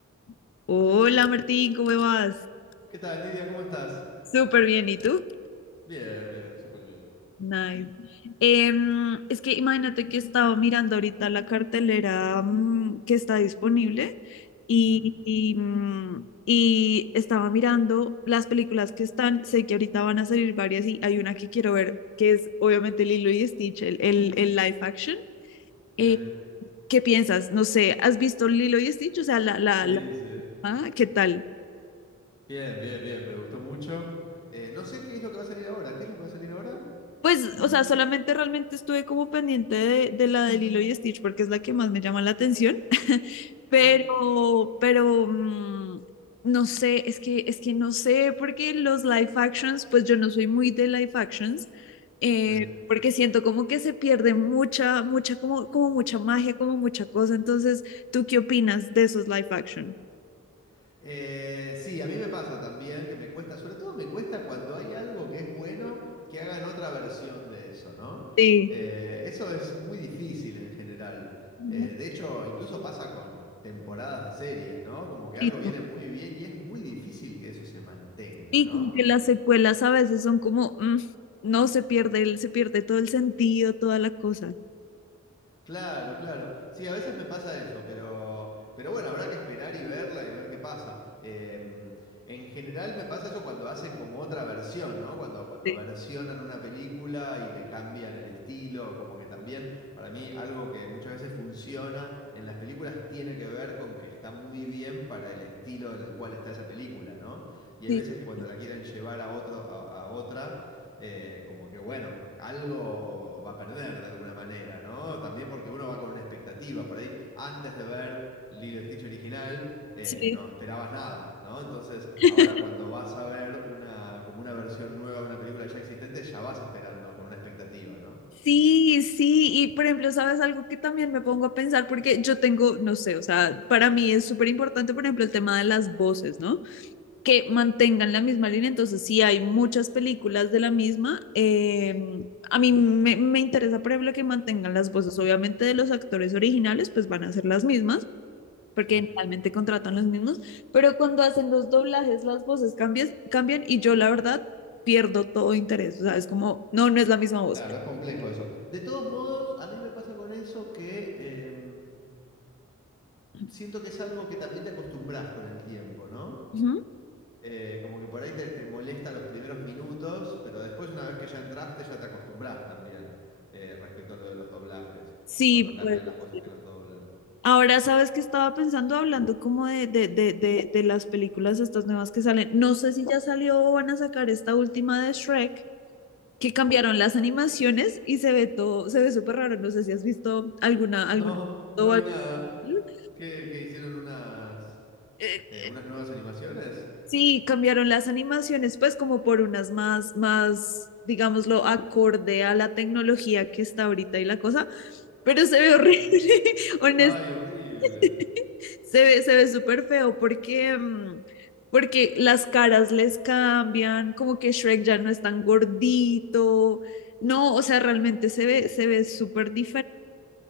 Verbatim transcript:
Hola Martín, ¿cómo vas? ¿Qué tal, Lidia? ¿Cómo estás? Súper bien, ¿y tú? Bien, bien, súper bien. Nice. Em, es que imagínate que estaba mirando ahorita la cartelera mm, que está disponible Ujú. y, y, mm, y estaba mirando las películas que están, sé que ahorita van a salir varias y hay una que quiero ver que es obviamente Lilo y Stitch, el, el, el live action. Eh, Sí, ¿Qué piensas? No sé, ¿has visto Lilo y Stitch? O sea, la, la, la, sí, sí. ah, ¿qué tal? Bien, bien, bien, me gustó mucho. Eh, no sé qué es lo que va a salir ahora. ¿Qué es lo que va a salir ahora? Pues, o sea, solamente realmente estuve como pendiente de, de la de Lilo y Stitch porque es la que más me llama la atención, pero, pero, mm, no sé, es que, es que no sé, porque los live actions, pues yo no soy muy de live actions, Sí. eh, porque siento como que se pierde mucha, mucha, como, como mucha magia, como mucha cosa. Entonces, ¿tú qué opinas de esos live action? Eh, sí, a mí me pasa también que me cuesta, sobre todo me cuesta cuando hay algo que es bueno, que hagan otra versión de eso, ¿no? Sí. Eh, eso es muy difícil en general. Eh, de hecho, incluso pasa con temporadas de series, ¿no? Como que Sí, algo viene muy bien y es muy difícil que eso se mantenga, y como ¿no? que las secuelas a veces son como, mm, no se pierde, el- se pierde todo el sentido, toda la cosa. Claro, claro. Sí, a veces me pasa eso, pero, pero bueno, habrá que esperar y verla y ver qué pasa. Eh, en general me pasa eso cuando hacen como otra versión, ¿no? Cuando, cuando Sí, versionan una película y le cambian el estilo, como que también para mí algo que muchas veces funciona en las películas tiene que ver con que está muy bien para el estilo en el cual está esa película, ¿no? Y hay sí, veces cuando la quieren llevar a, otro, a, a otra, eh, como que bueno, algo va a perder de alguna manera, ¿no? También porque uno va con una expectativa, por ahí antes de ver Lilo y Stitch original eh, no sí, esperabas nada, ¿no? Entonces ahora cuando vas a ver una, como una versión nueva de una película ya existente ya vas esperando con una expectativa, ¿no? sí, sí, y por ejemplo, ¿sabes algo que también me pongo a pensar? Porque yo tengo, no sé, o sea, para mí es súper importante, por ejemplo, el tema de las voces, ¿no? Que mantengan la misma línea. Entonces, si hay muchas películas de la misma, eh, a mí me, me interesa, por ejemplo, que mantengan las voces. Obviamente de los actores originales, pues van a ser las mismas, porque Sí. generalmente contratan los mismos, pero cuando hacen los doblajes, las voces cambian, cambian y yo la verdad pierdo todo interés. O sea, es como, no, no es la misma voz. Claro, es complejo eso. De todos modos, a mí me pasa con eso que eh, siento que es algo que también te acostumbras con el tiempo, ¿no? Ujú. Eh, como que por ahí te, te molesta los primeros minutos, pero después una vez que ya entraste ya te acostumbras también eh, respecto a lo de los doblajes, cuando Sí, pues. cambian las voces que los doblan. Ahora, ¿sabes qué estaba pensando hablando como de, de, de, de, de las películas estas nuevas que salen? No sé si ya salió o van a sacar esta última de Shrek, que cambiaron las animaciones y se ve todo, se ve súper raro. No sé si has visto alguna, alguna No, no o vi algo. nada. ¿Qué, qué hicieron unas, eh, unas nuevas animaciones? Sí, cambiaron las animaciones, pues como por unas más, más, digámoslo, acorde a la tecnología que está ahorita y la cosa, pero se ve horrible, honestamente. Ay, horrible. Se ve, se ve súper feo porque, mm, porque las caras les cambian, como que Shrek ya no es tan gordito. No, o sea, realmente se ve, se ve súper diferente.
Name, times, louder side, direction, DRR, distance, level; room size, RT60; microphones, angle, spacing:
voice 1, 0.7-2.4 4.3-5.3 7.4-14.4 14.7-25.2 26.0-26.2 26.9-30.0 30.6-31.4 37.2-46.0 46.4-51.6 52.2-60.0 68.4-68.7 71.6-71.9 75.4-75.5 78.5-81.1 81.4-84.5 95.7-95.8 107.9-108.0 120.1-120.4 122.2-122.5 128.5-136.8 137.3-142.3 142.5-148.0 148.8-154.4 154.9-157.6 163.3-163.5 166.5-166.8 175.4-176.0 177.4-185.5 186.4-191.3 191.8-192.0 192.7-192.8 195.2-195.7 197.1-200.6 201.1-204.9 205.3-207.1 207.8-208.1 208.4-211.2 211.7-216.8 217.2-219.8, left 7 dB, 60° left, 18 dB, 0.3 m, -23 dB
voice 2, 2.9-4.0 5.9-7.1 14.9-15.0 26.0-26.2 29.8-30.4 32.5-34.1 34.5-36.8 43.8-44.0 52.5-52.6 61.0-66.0 66.3-68.4 68.7-71.3 71.7-78.9 85.7-86.5 86.7-88.5 88.8-91.0 91.2-91.9 92.3-110.6 111.0-118.2 118.5-119.7 119.9-128.2 148.9-149.0 157.5-161.9 163.5-166.4 167.4-173.1 173.5-175.0 175.5-177.1 191.1-192.4 193.2-194.7 195.5-196.8 205.8-206.0 207.0-208.0, left 1 dB, 20° left, -1 dB, 2.1 m, -37 dB
14.5 x 6.1 x 9.9 m, 2.4 s
head